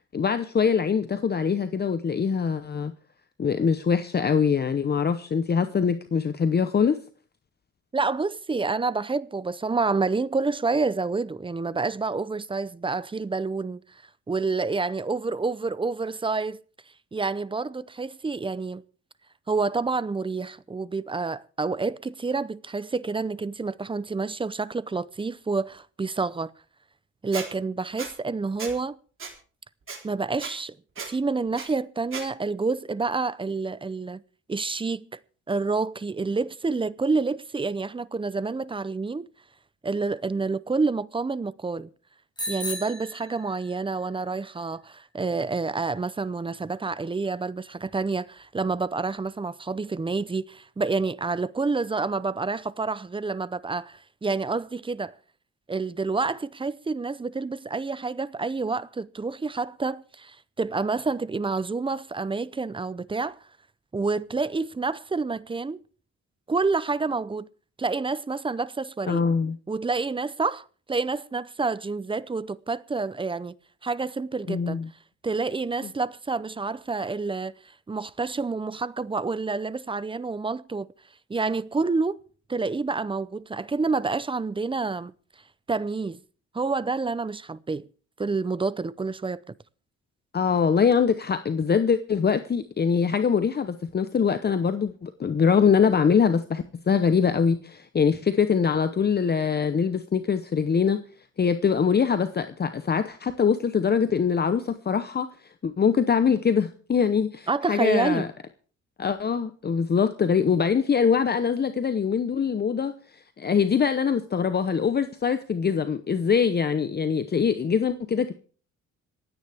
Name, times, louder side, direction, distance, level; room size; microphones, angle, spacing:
voice 1, 0.1-2.9 3.4-7.0 69.1-69.6 74.5-74.9 90.3-101.0 101.4-105.3 105.6-108.3 109.0-118.3, left 6 dB, 35° left, 0.9 m, -23 dB
voice 2, 7.9-13.8 14.3-16.6 17.1-18.8 19.5-26.5 27.2-29.0 30.0-34.2 34.5-35.2 35.5-39.3 39.8-41.9 42.5-55.1 55.7-63.4 63.9-65.8 66.5-67.5 67.8-69.3 69.7-73.5 73.8-74.8 75.2-77.5 77.9-80.9 81.3-82.2 82.5-85.1 85.7-86.2 86.5-87.9 88.2-89.4 107.5-108.3, right 4 dB, 15° right, 0.6 m, -28 dB
Squeak, 27.3-27.5 28.0-28.1 28.6-28.7 29.2-29.3 29.9-30.0 30.4-30.5 31.0-31.1 31.5-31.7 32.1-32.2, right 5 dB, 45° right, 3.8 m, -35 dB
Bicycle bell, 42.4-43.9, left 1 dB, 15° left, 7.3 m, -35 dB
26.0 x 9.6 x 3.5 m
cardioid pair, 90°, 30 cm